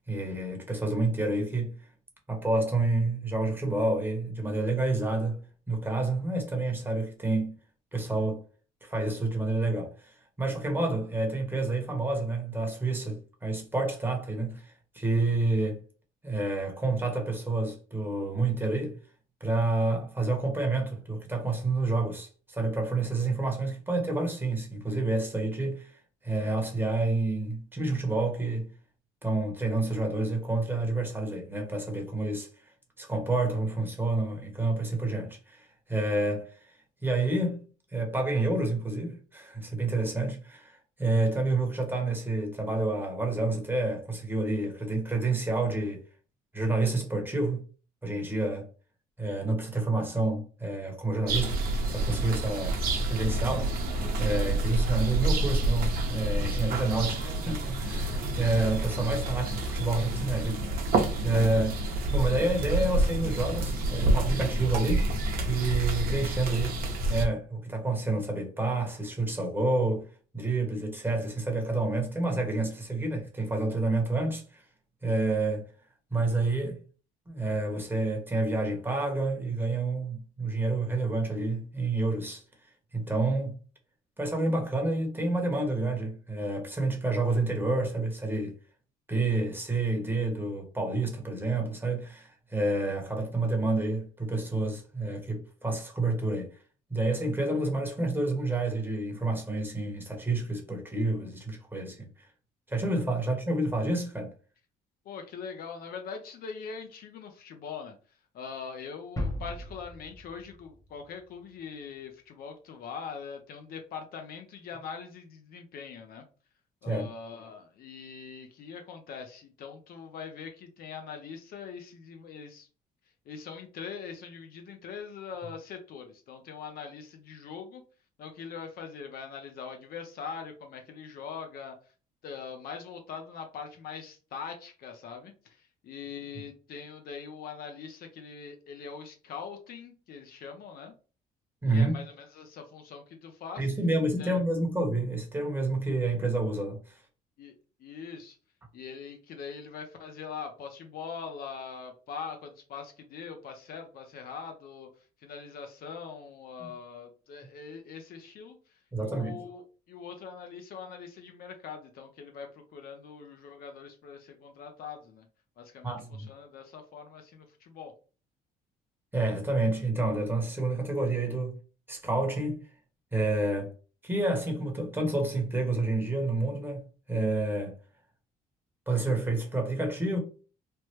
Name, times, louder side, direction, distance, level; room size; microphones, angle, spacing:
voice 1, 0.1-1.8 2.3-5.4 5.7-7.5 7.9-8.4 8.8-15.8 16.2-19.0 19.4-25.9 26.2-28.7 29.2-32.5 33.0-36.7 37.0-37.6 37.9-46.0 46.5-47.6 48.0-48.7 49.2-51.6 51.9-52.8 53.0-53.7 54.2-65.1 65.5-66.8 67.1-70.1 70.3-74.6 75.0-75.7 76.1-76.8 77.3-82.4 82.9-83.6 84.2-88.5 89.1-96.5 96.9-102.1 102.7-104.3 116.8-117.1 141.6-142.0 143.6-147.0 156.6-156.7 158.9-159.4 165.8-166.3 169.1-171.6 171.9-172.6 173.1-173.7 174.0-177.8 178.9-180.2, right 2 dB, 10° right, 1.0 m, -29 dB
sound 1, 51.3-67.3, right 2 dB, 60° right, 0.9 m, -28 dB
voice 2, 105.0-108.0 108.3-116.2 116.8-122.7 123.3-127.8 128.2-131.7 132.2-140.9 141.7-143.7 144.2-144.4 147.4-147.5 147.8-148.4 148.7-154.9 155.2-165.3 165.6-167.9, left 6 dB, 60° left, 0.6 m, -42 dB
sound 2, 109.2-111.8, left 1 dB, 20° left, 0.7 m, -37 dB
3.2 x 2.1 x 2.9 m
cardioid pair, 110°, 17 cm